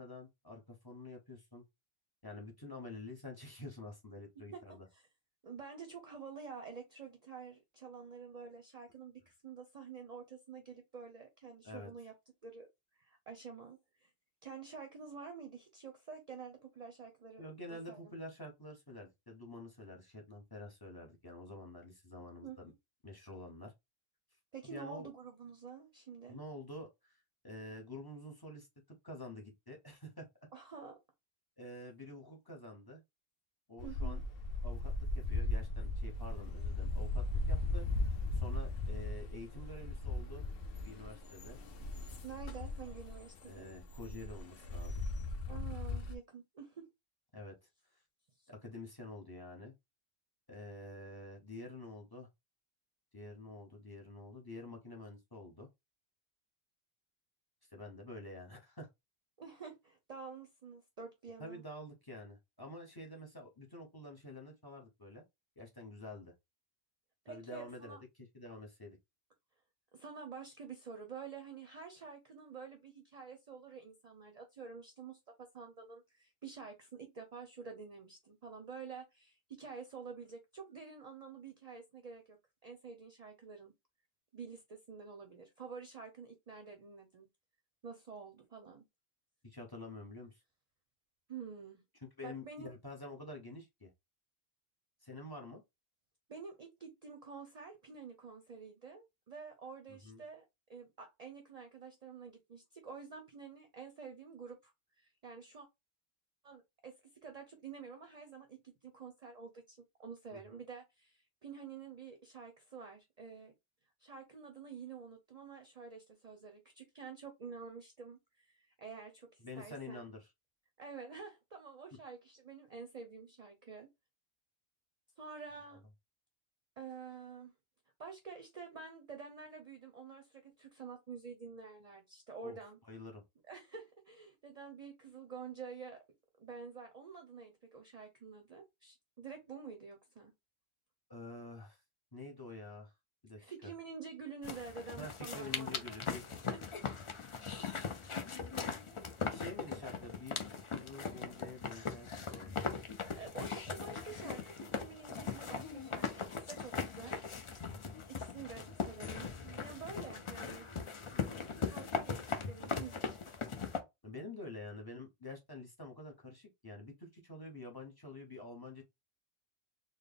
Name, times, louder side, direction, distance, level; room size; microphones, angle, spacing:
voice 1, 0.0-1.6 2.2-4.9 11.6-11.9 17.4-22.7 23.0-23.7 24.6-25.1 26.3-27.2 27.4-30.3 31.6-33.0 33.7-34.2 34.6-37.9 38.3-40.4 40.8-41.6 43.5-45.0 47.3-47.6 48.5-49.7 50.5-52.3 53.1-55.7 57.7-58.9 61.4-65.2 65.6-66.3 67.3-69.0 89.4-90.4 92.2-93.9 95.0-95.6 99.9-100.2 110.3-110.6 119.4-120.3 132.4-132.6 132.9-133.2 141.1-141.8 142.1-142.9 143.2-143.7 145.0-146.2 149.3-152.5 161.1-161.6 164.0-168.8, left 2 dB, 25° left, 0.9 m, -48 dB
voice 2, 5.4-12.1 12.4-12.7 13.0-14.1 14.4-18.1 22.4-22.8 24.5-26.4 30.5-31.0 33.8-34.2 42.2-43.7 45.5-46.9 48.4-48.5 59.4-61.6 67.3-68.0 69.9-82.4 82.6-83.7 84.3-87.3 87.8-88.8 91.3-91.8 92.2-92.7 96.3-100.4 100.7-104.7 105.0-105.7 106.4-106.9 107.2-113.5 114.0-120.0 120.8-123.9 125.2-125.8 126.8-127.5 128.0-132.8 133.5-136.0 136.4-140.3 143.4-146.0 146.3-146.6 153.1-157.2 157.6-157.7 158.1-160.7 161.6-163.2, right 5 dB, 45° right, 0.7 m, -49 dB
sound 1, 33.8-46.2, left 2 dB, 65° left, 0.8 m, -37 dB
sound 2, 144.4-163.8, left 5 dB, 40° left, 0.5 m, -40 dB
4.0 x 2.2 x 3.3 m
omnidirectional pair, 1.1 m